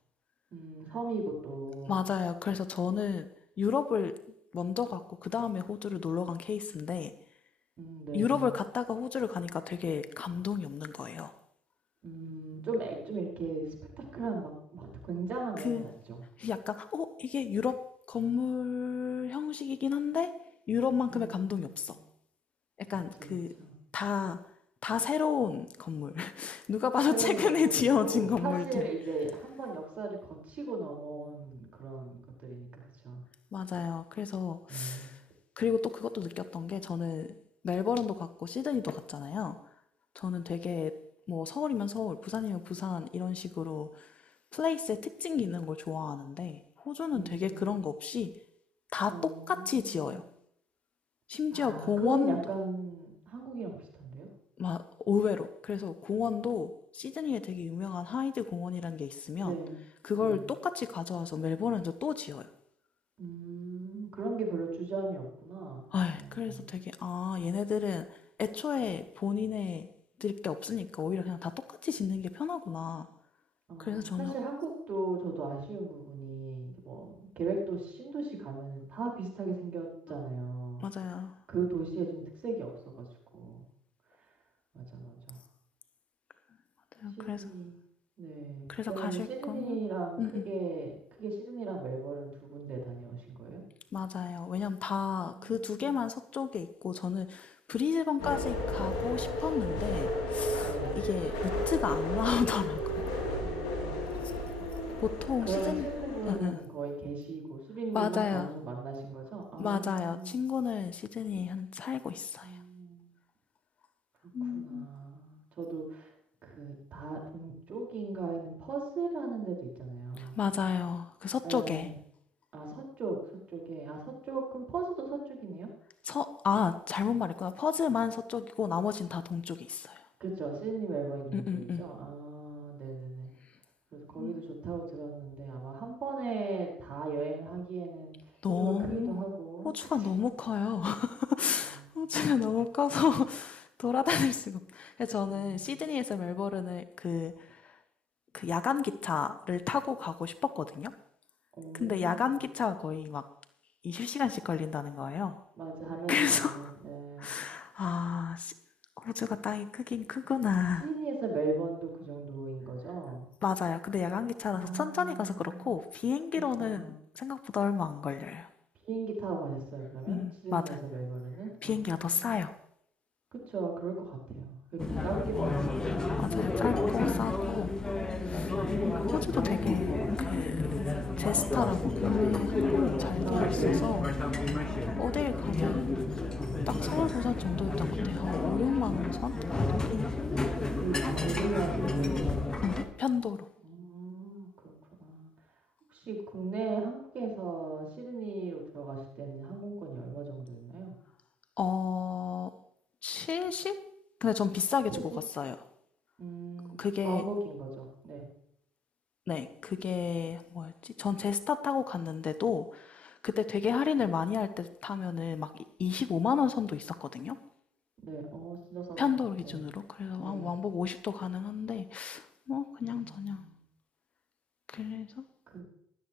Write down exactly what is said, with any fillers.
음, 섬이고 또. 맞아요. 그래서 저는 유럽을 먼저 갔고 그 다음에 호주를 놀러 간 케이스인데 음, 유럽을 네네. 갔다가 호주를 가니까 되게 감동이 없는 거예요. 음, 좀, 애- 좀 이렇게 스펙타클한, 막, 막 굉장한 건 그 아니었죠. 약간 어 이게 유럽 건물 형식이긴 한데 유럽만큼의 음, 감동이 없어. 약간 그쵸, 그 그쵸. 다 다 새로운 건물. 누가 봐도 새로운 최근에 지어진 건물이고, 건물들. 사실 이제 한 번 역사를 거치고 넘어온 그런 것들이니까, 그쵸. 맞아요. 그래서 음, 그리고 또 그것도 느꼈던 게 저는 멜버른도 갔고 시드니도 갔잖아요. 저는 되게 뭐 서울이면 서울, 부산이면 부산 이런 식으로 플레이스의 특징이 있는 걸 좋아하는데 호주는 되게 그런 거 음, 없이 다 음. 똑같이 지어요. 심지어 아, 그건 공원도 약간 한국이랑 비슷한데요? 막 의외로 그래서 공원도 시드니에 되게 유명한 하이드 공원이라는 게 있으면 네, 그걸 네. 똑같이 가져와서 멜버른에서 또 지어요. 음, 그런 게 별로 주저함이 없구나. 아, 그래서 음, 되게 아 얘네들은 애초에 본인의 들 게 없으니까 오히려 그냥 다 똑같이 짓는 게 편하구나. 그래서 어, 저는 사실 한국도 저도 아쉬운 부분이 뭐 계획도시, 신도시 가면 다 비슷하게 생겼잖아요. 맞아요. 그 도시에 좀 특색이 없어가지고. 맞아, 맞아. 맞아요. 그래서 시드니. 네. 그래서 그러면 가실 거면 시드니랑 음, 음. 크게, 크게 시드니랑 멜버른 두 군데 다녀오신 거예요? 맞아요. 왜냐면 다 그 두 개만 서쪽에 있고 저는 브리즈번까지 가고 싶었는데 네. 이게 루트가 안 나오더라고요. 보통 그러면 시즌 응, 응. 친구분은 거의 계시고 수빈님은 맞아요. 방금 만나신 거죠? 맞아요. 아, 친구는 시드니에 한 살고 있어요. 음, 음. 그렇구나. 저도 그 다 동쪽인가에는 퍼스라는 데도 있잖아요. 맞아요. 그 서쪽에. 네. 아, 서쪽, 서쪽에. 아, 서쪽, 그럼 퍼스도 서쪽이네요? 서, 아, 잘못 말했구나. 퍼즈만 서쪽이고 나머진 다 동쪽에 있어요. 그죠. 시드니 멜버른 응, 응, 응. 동쪽이죠? 아, 네네네. 그래서 거기도 좋다고 들었는데 아마 한 번에 다 여행하기에는 호주가 크기도 너무, 하고, 호주가 너무 커요. 음, 호주가 너무 커서 돌아다닐 수가 없. 그래서 저는 시드니에서 멜버른을 그, 그 야간 기차를 타고 가고 싶었거든요. 근데 오, 야간 기차가 거의 막 이십 시간씩 걸린다는 거예요. 맞아, 하면은, 네. 아, 시- 호주가 땅이 크긴 크구나. 시드니에서 멜번도 그 정도인 거죠? 맞아요. 근데 야간 기차라서 천천히 가서 아, 그렇고 비행기로는 그렇구나. 생각보다 얼마 안 걸려요. 비행기 타고 가셨어요, 그러면? 음, 맞아요. 시드니에서 멜버른은? 비행기가 더 싸요. 그쵸, 그럴 것 같아요. 그 짧기도 하고. 맞아요. 짧고 싸고 호주도 되게 그 제스타라고 교류도 잘 되어 있어서 어딜 가면 딱 서울 부산 정도였던 것 같아요. 한 오, 육만 원 선? 편도로. 음, 그렇구나. 혹시 국내 한국에서 시드니로 들어가실 때는 항공권이 얼마 정도였나요? 어, 칠십? 근데 전 비싸게 주고 칠십? 갔어요. 음, 그게, 왕복인 거죠. 네. 네, 그게 뭐였지? 전 제스타 타고 갔는데도 그때 되게 할인을 많이 할 때 타면은 막 이십오만 원 선도 있었거든요. 네, 어, 진짜 싸다. 편도로 네. 기준으로. 그래서 한 네. 왕복 오십도 가능한데, 뭐, 그냥 저냥. 그래서 그,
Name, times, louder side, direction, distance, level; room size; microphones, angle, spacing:
voice 1, 0.5-2.0 7.8-8.5 12.0-16.2 21.1-21.9 23.2-23.8 27.1-33.2 34.7-35.1 47.1-47.8 49.1-50.3 51.5-54.3 59.4-59.8 60.1-60.4 63.2-66.8 73.7-80.8 81.5-82.7 83.0-83.1 83.3-83.6 84.7-85.4 87.2-87.8 88.2-93.6 95.3-96.0 98.2-99.3 100.6-101.1 103.4-104.3 104.6-104.7 105.4-110.4 112.4-113.1 114.4-116.1 116.4-120.4 121.4-122.0 122.5-125.7 130.2-133.3 133.9-138.2 138.5-140.3 141.7-142.0 145.3-145.8 151.5-152.4 155.6-157.3 160.8-163.3 164.5-165.9 166.6-167.0 168.8-172.4 173.3-176.0 183.2-184.1 184.5-185.2 190.7-192.9 193.6-194.7 195.0-195.3 195.9-201.0 204.9-205.0 206.2-208.3 218.0-219.6 220.2-220.6 222.8-223.6 225.5-225.6, right 3 dB, 55° right, 5.2 m, -38 dB
voice 2, 1.9-3.3 3.6-4.1 4.5-7.1 8.1-11.3 15.6-15.9 16.4-17.8 18.1-20.3 20.7-22.0 22.9-23.5 23.9-24.4 24.8-28.8 33.5-35.2 35.6-37.3 37.6-39.6 40.1-40.9 41.3-44.1 44.5-48.3 48.9-50.2 51.3-52.4 54.6-59.6 60.0-62.5 65.9-68.1 68.4-69.9 70.2-73.1 73.8-74.3 80.8-81.3 87.0-87.4 88.7-89.8 90.2-90.4 93.9-103.0 105.0-105.9 106.3-106.6 107.9-108.5 109.6-112.5 114.3-114.9 120.2-121.9 126.1-130.1 131.3-131.8 134.2-134.4 138.4-139.2 139.6-147.7 148.3-150.9 151.7-153.2 153.8-155.4 156.1-156.7 157.2-158.5 159.0-160.9 163.4-168.5 170.1-170.8 171.6-172.5 176.1-177.7 178.2-178.5 178.8-184.1 185.0-185.9 186.7-190.0 192.6-193.4 201.6-202.5 203.0-203.8 204.2-205.0 205.3-205.5 206.8-207.2 209.3-215.5 215.8-217.4 219.0-223.4 224.7-225.2, left 7 dB, 50° left, 1.1 m, -32 dB
sound 1, 98.2-106.3, left 1 dB, 85° left, 3.2 m, -33 dB
sound 2, 174.8-192.8, left 3 dB, 25° left, 1.5 m, -31 dB
16.5 x 13.0 x 3.2 m
hypercardioid pair, 65°, 3 cm